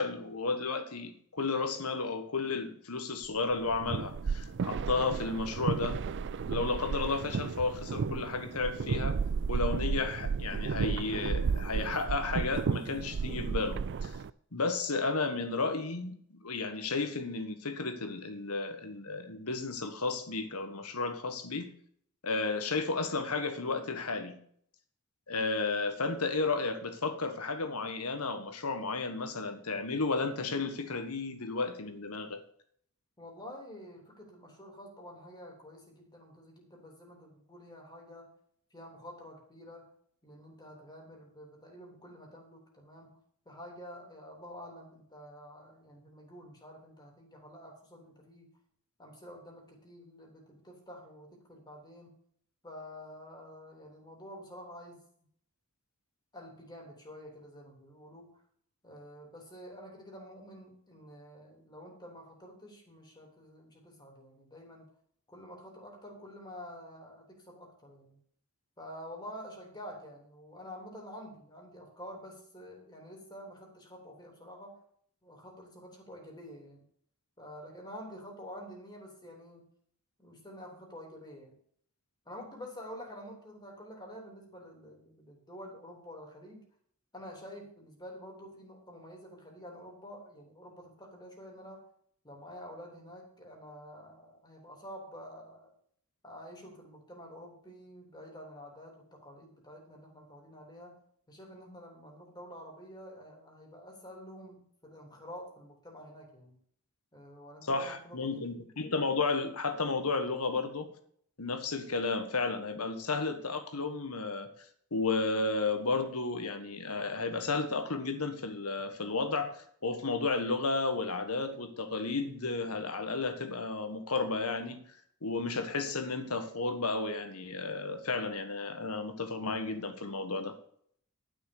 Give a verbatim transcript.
وهو دلوقتي كل راس ماله او كل الفلوس الصغيره اللي هو عملها حطها في المشروع ده، لو لا قدر الله فشل فهو خسر كل حاجه تعب فيها، ولو نجح يعني هي هيحقق حاجات ما كانش تيجي في باله. بس انا من رايي يعني شايف ان فكره البيزنس الخاص بيك او المشروع الخاص بيك شايفه اسلم حاجه في الوقت الحالي. فانت ايه رايك؟ بتفكر في حاجه معينه او مشروع معين مثلا تعمله، ولا انت شايل الفكره دي دلوقتي من دماغك؟ والله فكرة المشروع الخاص طبعا حاجة كويسة جدا وممتازة جدا، بس زي ما انت بتقول هي حاجة فيها مخاطرة كبيرة، لأن انت هتغامر ب- بتقريبا بكل ما تملك. تمام. في حاجة آه، الله أعلم انت يعني في المجهول مش عارف انت هتنجح ولا لأ، خصوصا ان انت في أمثلة قدامك كتير بت- بتفتح وتقفل بعدين. ف يعني الموضوع بصراحة عايز قلب جامد شوية كده زي ما بيقولوا. آه، بس انا كده كده مؤمن ان لو انت ما خاطرتش مش هت... مش هتسعد يعني. دايما كل ما تخاطر اكتر كل ما هتكسب اكتر يعني. فوالله اشجعك يعني. وانا عامه عندي عندي افكار، بس يعني لسه ما خدتش خطوه فيها بصراحه. خطوه لسه ما خدتش خطوه ايجابيه يعني. فلكن انا عندي خطوه وعندي النيه، بس يعني مستني اخد خطوه ايجابيه يعني. انا ممكن بس اقول لك على نقطه انت هقول لك عليها بالنسبه لل- للدول اوروبا ولا الخليج. انا شايف بالنسبه لي برضو في نقطه مميزه في الخليج عن اوروبا، يعني اوروبا تفتقر ليها شويه، ان انا لو معايا اولاد هناك انا هيبقى صعب اعيشهم في المجتمع الاوروبي بعيد عن العادات والتقاليد بتاعتنا اللي احنا متعودين عليها. فشايف ان احنا لما نروح دوله عربيه آه، هيبقى اسهل لهم في الانخراط في المجتمع هناك يعني. آه، ولا انت ايه رايك صح، في النقطه دي؟ ممكن حتى موضوع ال- حتى موضوع اللغة برضو نفس الكلام فعلا، هيبقى سهل التأقلم. آه، وبرضو يعني آه، هيبقى سهل التأقلم جدا في ال- في الوضع. وفي موضوع اللغة والعادات والتقاليد آه، على الأقل هتبقى مقاربة يعني، ومش هتحس إن أنت في غربة أوي يعني. آه، فعلا يعني أنا متفق معاك جدا في الموضوع ده.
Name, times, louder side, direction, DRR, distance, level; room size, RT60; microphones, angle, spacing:
voice 1, 0.0-6.0 6.5-9.2 9.5-14.2 14.5-21.7 22.2-24.4 25.3-32.4 107.7-110.9 111.4-114.5 114.9-124.8 125.2-130.5, left 3 dB, 85° left, 8 dB, 1.6 m, -33 dB
sound 1, 3.5-14.3, right 5 dB, 55° right, 0.4 m, -33 dB
voice 2, 33.2-38.3 38.7-39.9 40.2-43.2 43.4-48.5 49.0-52.2 52.6-55.0 56.3-58.4 58.8-64.9 65.3-68.2 68.8-74.8 75.2-76.8 77.4-79.7 80.2-81.5 82.2-86.7 87.1-91.9 92.2-95.7 96.2-101.0 101.3-106.6 107.1-108.4, equal, 20° left, 0 dB, 3.3 m, -48 dB
12.0 x 6.2 x 6.7 m, 0.62 s
head